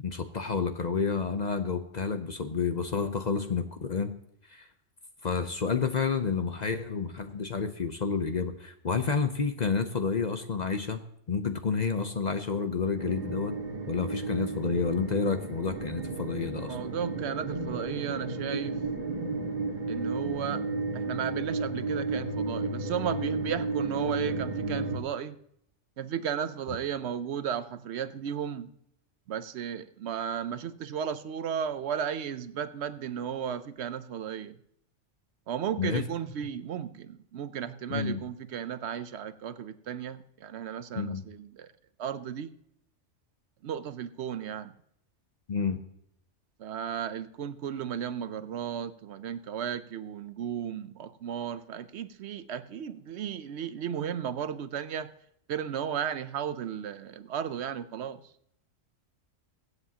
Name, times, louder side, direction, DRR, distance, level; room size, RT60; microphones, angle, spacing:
voice 1, 0.0-4.1 4.5-4.7 5.2-11.0 11.3-13.5 13.9-16.8 35.8-36.0 37.9-38.2 40.9-41.2 45.5-45.8, left 5 dB, 45° left, 8 dB, 0.7 m, -30 dB
sound 1, 13.0-25.0, right 3 dB, 40° right, 1.3 m, -33 dB
voice 2, 16.7-18.8 19.9-20.7 20.9-25.4 26.0-28.7 29.3-34.6 35.5-41.7 42.0-42.5 43.6-44.7 46.6-55.1 55.5-58.2, right 8 dB, 70° right, 13 dB, 0.8 m, -34 dB
23.0 x 8.0 x 2.8 m, 0.73 s
omnidirectional pair, 1.2 m